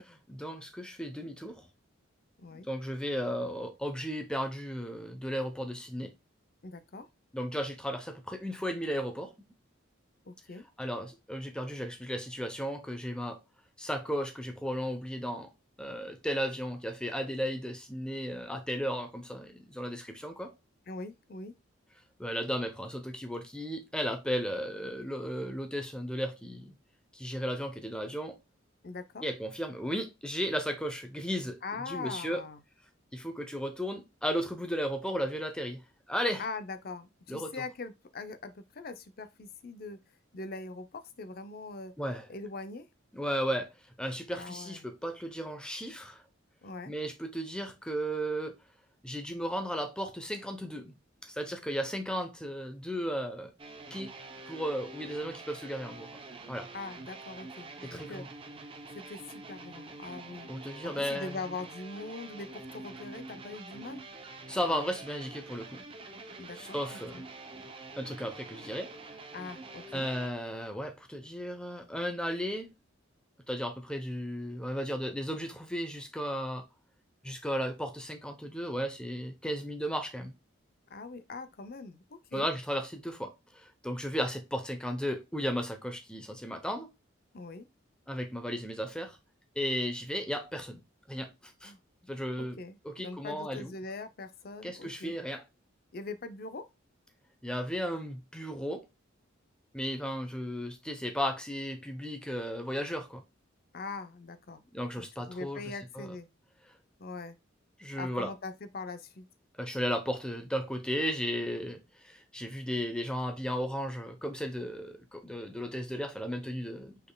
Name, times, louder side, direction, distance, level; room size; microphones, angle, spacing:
voice 1, 0.3-1.7 2.5-6.1 7.3-9.3 10.8-13.4 13.8-15.5 15.8-20.5 22.2-26.7 27.1-28.4 29.2-32.4 33.1-35.8 36.1-36.4 37.3-37.5 42.0-42.3 43.1-43.7 44.0-46.2 46.9-48.6 49.0-50.9 51.2-53.5 53.9-54.1 54.5-56.2 56.5-56.7 57.8-58.3 60.5-61.4 64.5-65.8 66.6-67.2 68.0-69.2 69.9-72.7 73.5-76.6 77.2-80.3 82.3-86.9 88.1-89.2 89.6-90.8 91.1-91.7 92.0-92.6 92.8-93.7 94.6-95.4 97.4-98.8 99.7-103.2 104.7-106.1 107.8-108.3 109.6-117.1, equal, 5° left, 0.8 m, -35 dB
voice 2, 6.6-7.1 10.3-10.6 20.9-21.5 28.8-29.2 31.6-32.6 36.4-40.0 40.3-41.9 42.3-42.9 44.3-44.9 46.6-46.9 56.7-58.2 58.9-60.5 60.8-64.0 66.4-67.2 69.3-70.0 80.9-82.5 87.3-87.7 91.6-91.8 92.4-95.1 95.9-96.6 103.7-104.6 105.0-106.3 107.0-107.4 108.0-109.3, left 3 dB, 50° left, 0.6 m, -42 dB
sound 1, 53.6-70.3, right 3 dB, 30° right, 0.7 m, -46 dB
5.4 x 4.2 x 2.3 m
head